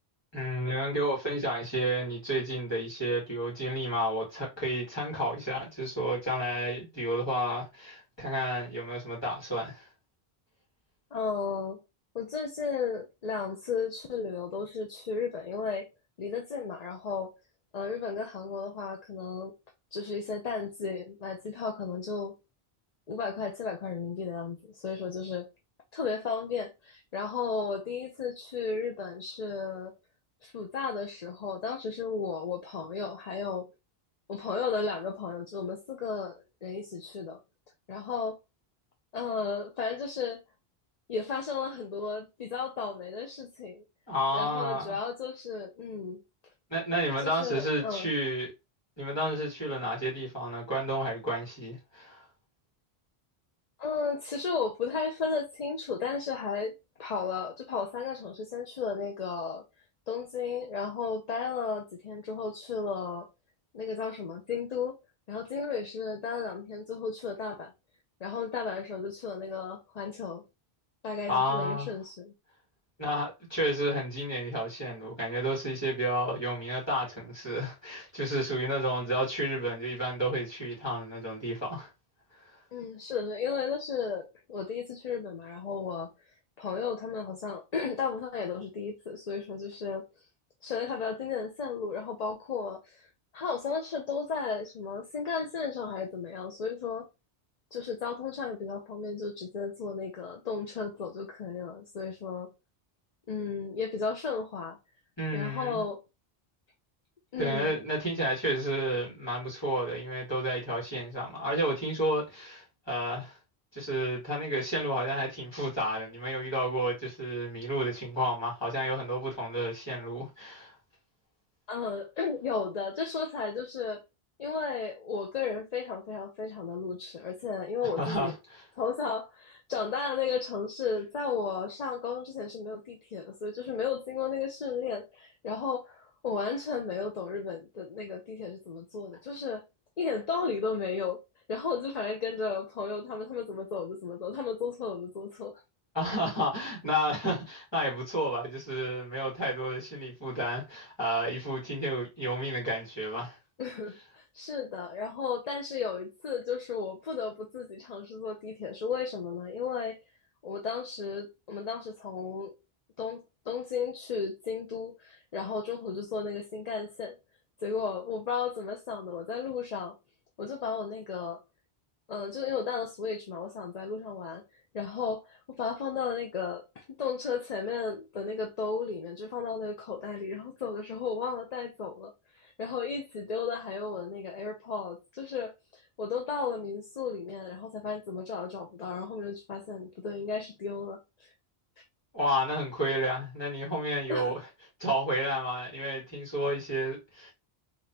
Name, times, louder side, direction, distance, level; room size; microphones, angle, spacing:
voice 1, 0.3-9.9 44.1-44.9 46.7-48.5 49.0-52.2 71.3-71.9 73.0-81.9 105.2-105.8 107.4-113.4 113.7-120.7 127.8-128.3 145.9-153.4 192.1-194.4 194.8-197.3, equal, 25° left, 2.4 m, -31 dB
voice 2, 11.1-11.8 12.1-15.9 16.2-17.3 17.7-19.5 19.9-22.3 23.1-25.5 25.9-29.9 30.4-33.7 34.3-37.4 37.9-38.4 39.1-40.4 41.1-43.8 44.3-46.2 47.2-48.1 53.8-59.6 60.1-63.3 63.7-65.0 65.3-67.7 68.2-70.4 71.0-72.3 82.7-86.1 86.6-90.1 90.6-93.1 93.3-97.1 97.7-102.5 103.3-104.8 105.3-106.0 107.3-107.8 121.7-124.0 124.4-128.3 128.8-139.6 140.0-141.2 141.5-145.6 153.6-160.0 160.4-162.5 163.0-167.2 167.6-169.9 170.4-171.4 172.1-174.4 174.7-191.3 194.1-194.3, left 5 dB, 45° left, 0.7 m, -34 dB
3.7 x 3.6 x 2.8 m
omnidirectional pair, 1.1 m